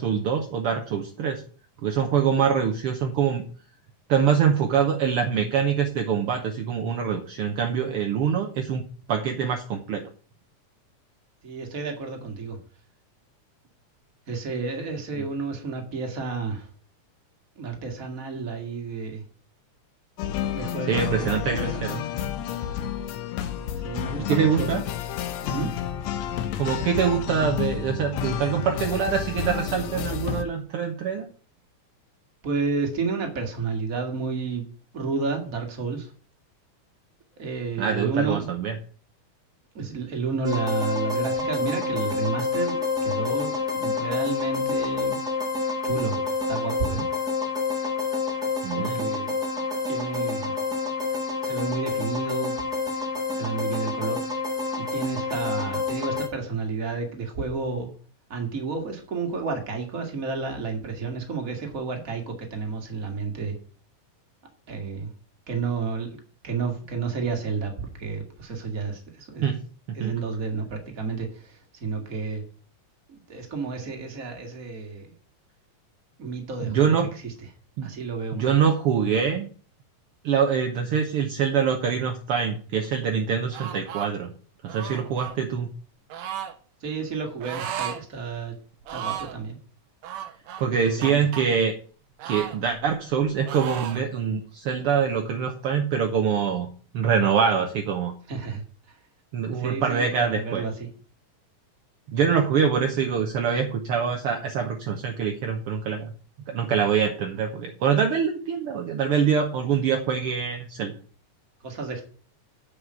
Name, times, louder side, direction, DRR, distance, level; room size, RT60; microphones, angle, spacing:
voice 1, 0.0-1.4 1.8-3.4 4.1-8.8 9.1-10.1 15.1-15.3 20.9-22.0 24.3-24.8 26.6-31.3 37.8-38.7 48.6-49.1 69.4-69.6 70.0-70.1 76.6-77.1 77.8-77.9 78.3-79.5 80.2-84.3 84.6-85.7 90.6-91.7 92.2-96.7 96.9-98.1 99.3-100.6 102.1-106.1 106.5-110.9, right 7 dB, 70° right, 4 dB, 1.3 m, -24 dB
voice 2, 11.4-12.6 14.3-16.7 17.6-19.2 20.5-21.9 23.8-24.8 25.5-25.7 32.4-34.6 34.9-36.1 37.4-38.5 39.7-42.8 43.0-45.2 45.8-46.2 46.5-47.0 48.7-49.3 49.9-50.5 51.4-52.6 53.3-54.2 54.8-57.9 58.3-63.6 64.7-65.1 65.5-66.1 66.4-69.5 69.9-72.4 73.3-75.1 76.2-77.0 77.2-77.3 77.8-78.4 86.8-88.5 88.9-89.6 90.7-91.3 98.3-99.0 99.5-100.9 111.6-112.0, right 4 dB, 30° right, 3 dB, 1.8 m, -31 dB
sound 1, 20.2-30.4, left 10 dB, 70° left, 1.9 m, -30 dB
sound 2, 40.4-56.3, left 4 dB, ahead, 1.0 m, -28 dB
sound 3, 83.5-84.1 84.7-85.4 86.1-86.5 87.4-88.0 88.3-88.4 88.8-89.4 90.0-91.4 92.2-93.2 93.5-94.0, right 10 dB, 90° right, 2.6 m, -35 dB
8.5 x 5.0 x 7.5 m, 0.41 s
omnidirectional pair, 3.6 m